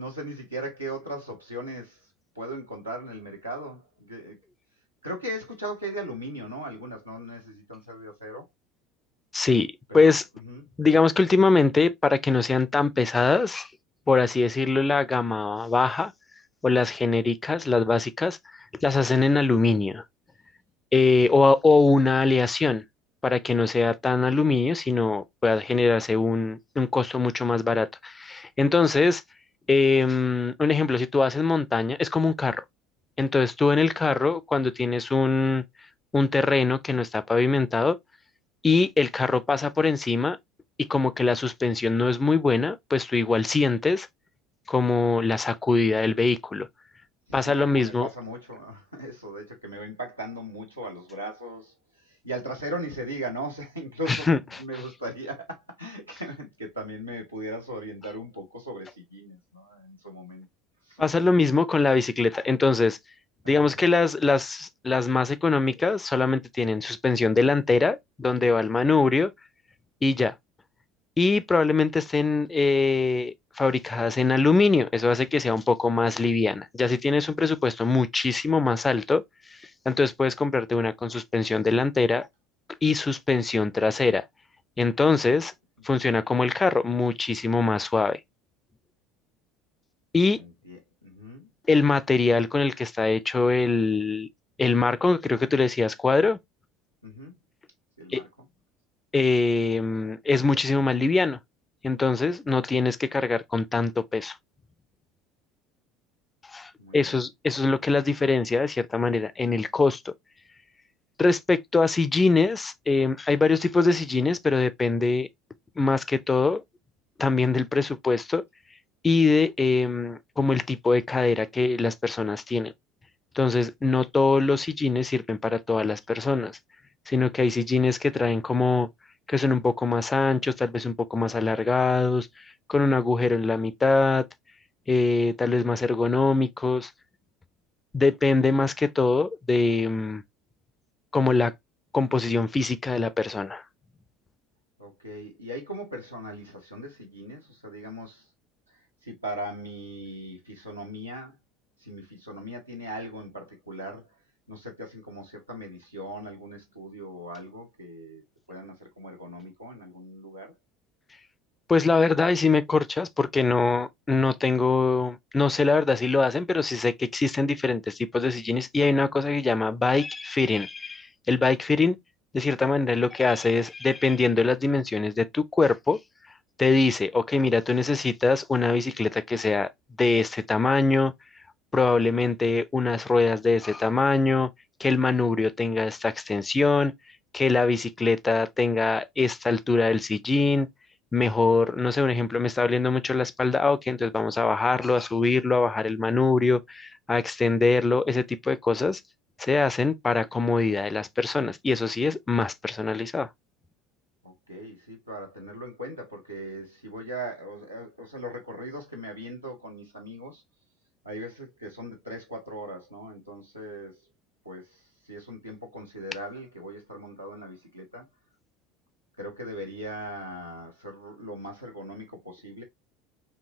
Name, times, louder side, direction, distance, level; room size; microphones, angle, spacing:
voice 1, 0.0-2.0 2.3-4.4 5.0-8.4 9.9-10.2 10.4-10.7 47.3-51.7 52.0-54.3 54.6-60.5 60.9-61.0 63.4-63.8 85.1-85.5 90.4-91.5 97.0-97.3 98.0-98.5 106.8-107.2 144.8-148.2 149.0-151.4 151.8-154.1 154.5-158.2 158.5-160.5 204.2-210.4 211.0-214.0 214.4-214.8 215.0-218.1 219.2-222.6, right 1 dB, 90° right, 1.1 m, -38 dB
voice 2, 9.3-9.7 9.9-10.2 10.8-13.7 14.1-16.1 16.6-18.4 18.8-20.0 20.9-22.8 23.2-29.2 29.7-32.6 33.2-35.6 36.1-38.0 38.6-40.4 40.9-44.1 44.7-46.7 47.3-48.1 54.1-54.4 61.0-63.0 63.5-69.3 70.0-70.3 71.2-79.2 79.9-82.3 82.8-84.2 84.8-85.5 85.8-88.2 90.1-90.4 91.7-94.3 94.6-96.4 98.1-98.2 99.1-101.4 101.8-104.4 106.5-110.1 111.2-115.3 115.8-116.6 117.2-118.4 119.0-122.7 123.4-126.6 127.1-128.9 129.3-132.3 132.7-134.2 134.9-136.9 137.9-140.2 141.1-141.5 141.9-143.6 161.7-172.0 172.3-176.0 176.6-179.7 180.0-181.1 181.7-184.5 184.8-186.9 187.3-190.7 191.1-199.0 199.4-203.3, left 4 dB, 20° left, 0.4 m, -23 dB
4.3 x 2.9 x 2.7 m
figure-of-eight pair, 65°, 0 cm